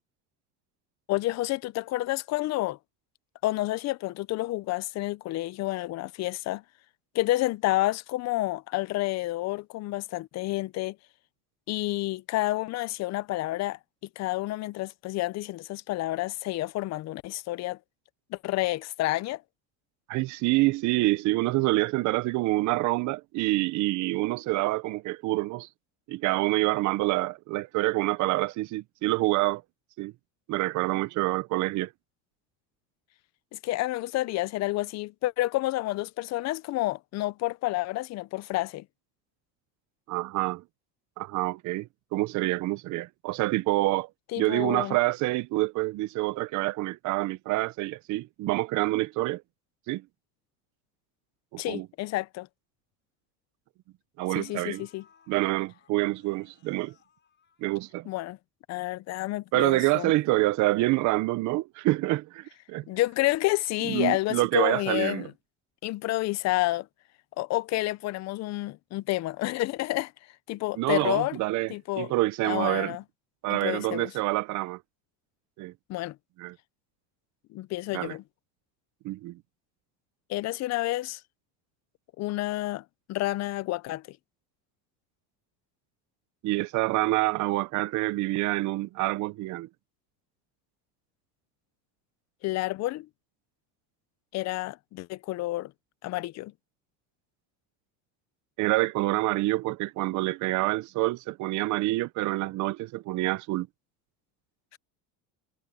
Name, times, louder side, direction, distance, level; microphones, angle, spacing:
voice 1, 1.1-2.8 3.4-6.6 7.1-11.0 11.7-13.8 14.2-17.8 18.3-19.4 33.5-38.8 44.3-45.0 51.6-52.5 54.3-55.0 58.1-58.4 58.7-60.1 62.9-65.3 65.8-66.9 67.4-70.1 70.5-71.4 71.7-72.1 72.4-73.0 73.5-74.1 75.9-76.2 77.5-78.2 80.3-81.2 82.2-82.8 83.1-84.2 92.4-93.1 94.3-95.7 96.0-96.5, left 18 dB, 45° left, 0.6 m, -29 dB
voice 2, 20.1-25.7 26.1-29.6 30.0-30.1 30.5-31.9 40.1-40.6 41.2-44.1 44.4-49.4 49.9-50.0 51.5-51.9 54.2-54.9 55.3-56.9 57.6-58.1 59.5-62.8 63.8-65.3 70.8-72.9 73.4-74.8 75.6-75.7 76.4-76.5 77.9-78.1 79.0-79.4 86.4-89.7 98.6-103.7, right 19 dB, 55° right, 0.7 m, -27 dB
sound 1, 52.7-52.9 53.9-54.0 54.4-58.4 58.7-58.8, left 7 dB, 30° left, 6.0 m, -63 dB
cardioid pair, 140°, 37 cm